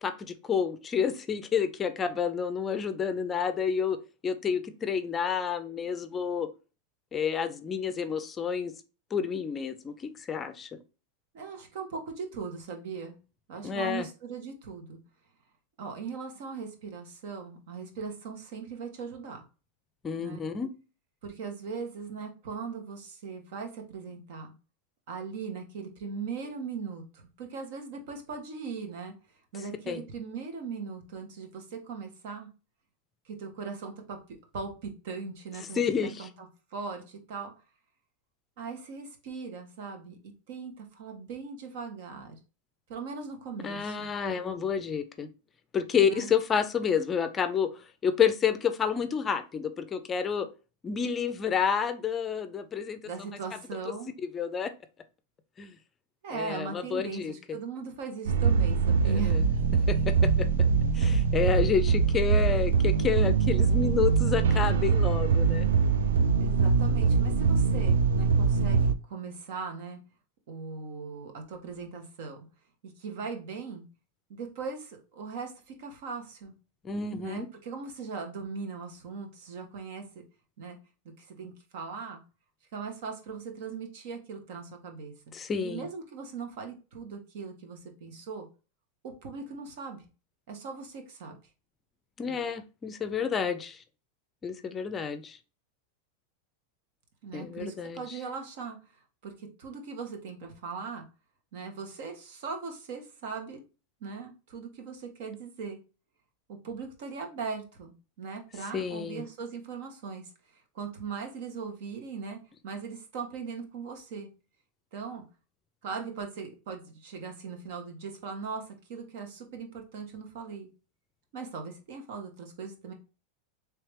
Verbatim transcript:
papo de coach, assim, que que acaba não não ajudando em nada e eu eu tenho que treinar mesmo, eh, as minhas emoções por mim mesmo. O que que você acha? Eu acho que é um pouco de tudo, sabia? Eu acho que é uma É. mistura de tudo. Ó, em relação à respiração, a respiração sempre vai te ajudar, né? Uhum. Porque às vezes, né, quando você vai se apresentar ali naquele primeiro minuto, porque às vezes depois pode ir, né, mas aquele Sei. primeiro minuto antes de você começar, que teu coração tá papi palpitante, né, tua Sim. respiração tá forte e tal, aí você respira, sabe, e tenta falar bem devagar, pelo menos no começo, Ah, é uma boa dica. Porque isso né. eu faço mesmo, eu acabo eu percebo que eu falo muito rápido, porque eu quero me livrar da da Da apresentação mais rápida situação. possível, né. É, é É, uma uma boa tendência, acho que dica. todo mundo faz isso também, sabia? Aham. É, a gente quer quer que aqueles minutos acabem logo, né. Exatamente, mas se você, né, consegue começar, né, o a tua apresentação e que vai bem, depois o resto fica fácil, né, Uhum. porque como você já domina o assunto, você já conhece, né, do que você tem que falar, fica mais fácil para você transmitir aquilo que tá na sua cabeça. E Sim. mesmo que você não fale tudo aquilo que você pensou, o público não sabe, é só você que sabe. É, isso é verdade. Isso é verdade. É Né, por isso que você pode verdade. relaxar, porque tudo que você tem para falar, né, você só você sabe, né, tudo que você quer dizer. O público estaria aberto, né, para ouvir as Sim. suas informações. Quanto mais eles ouvirem, né, mais eles estão aprendendo com você. Então, claro que pode ser pode chegar assim no final do dia e você falar: "Nossa, aquilo que era super importante eu não falei". Mas talvez você tenha falado outras coisas também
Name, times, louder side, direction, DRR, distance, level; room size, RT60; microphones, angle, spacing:
voice 1, 0.0-4.0 4.2-6.5 7.1-8.7 9.1-10.8 13.6-14.1 20.0-20.7 29.9-30.0 35.8-36.3 43.6-45.3 45.7-50.5 50.8-53.0 54.3-54.7 55.6-55.8 56.3-57.3 59.0-59.4 59.9-60.0 60.9-65.7 76.8-77.5 85.3-85.9 92.2-93.8 94.4-95.4 97.3-98.1 108.7-109.2, left 7 dB, 25° left, 10 dB, 0.5 m, -29 dB
voice 2, 11.3-13.2 13.5-15.0 15.8-19.4 20.2-20.4 21.2-24.5 25.1-29.1 29.5-32.5 33.2-34.2 34.5-37.5 38.6-40.2 40.5-42.4 42.9-44.0 46.0-46.3 53.0-54.1 56.2-59.4 66.4-70.0 70.5-72.5 72.8-73.8 74.3-76.5 77.2-80.2 80.6-80.8 81.2-82.2 82.7-85.1 85.6-88.5 89.0-90.0 90.5-91.4 97.2-101.0 101.5-103.6 104.0-105.8 106.5-114.3 114.9-115.2 115.8-120.7 121.3-122.9, right 5 dB, 65° right, 5 dB, 1.1 m, -39 dB
sound 1, 58.3-68.9, right 5 dB, 90° right, 0.4 m, -23 dB
3.2 x 3.2 x 3.1 m, 0.32 s
supercardioid pair, 130°, 0 cm